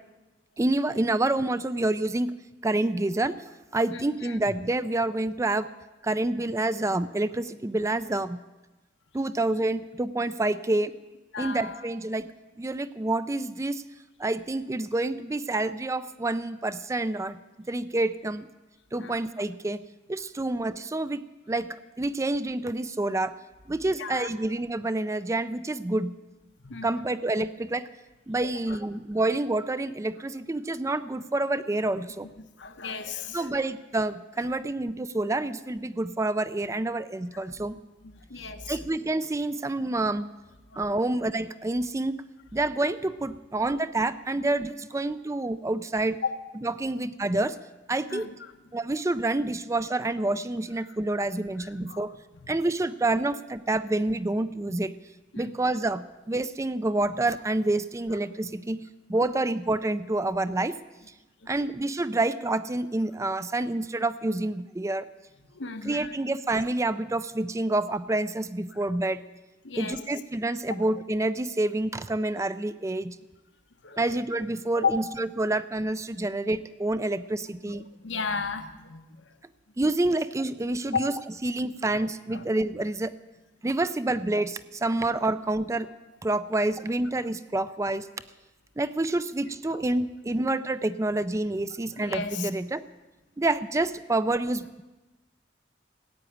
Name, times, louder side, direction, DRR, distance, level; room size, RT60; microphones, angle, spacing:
voice 1, 0.6-2.3 2.6-3.3 3.7-5.7 6.0-8.4 9.1-10.9 11.4-12.3 12.6-13.8 14.2-17.4 17.7-18.5 18.9-19.8 20.1-21.7 22.0-23.3 23.7-26.1 26.8-27.9 28.3-32.3 33.3-37.8 38.7-40.3 40.8-42.2 42.5-46.2 46.6-47.6 47.9-48.3 48.7-52.1 52.5-54.9 55.4-58.8 59.1-60.8 61.5-65.0 65.8-69.2 69.8-73.2 74.0-77.8 79.8-81.1 81.4-83.1 83.6-85.9 86.2-88.1 88.8-92.8 93.4-94.8, right 2 dB, 15° right, 13 dB, 0.4 m, -28 dB
voice 2, 3.9-4.4 11.3-11.8 19.0-19.2 24.0-24.3 26.6-27.0 28.4-28.8 32.6-33.5 38.0-38.8 40.7-40.9 46.2-46.3 48.1-48.5 50.9-51.0 51.6-52.0 52.4-52.5 55.3-55.5 61.4-61.5 65.5-66.1 69.6-70.0 73.8-74.0 74.8-74.9 77.7-79.2 80.9-81.1 82.3-82.4 89.7-89.8 92.0-92.5, left 5 dB, 75° left, 7 dB, 1.2 m, -34 dB
15.0 x 8.9 x 9.2 m, 1.1 s
head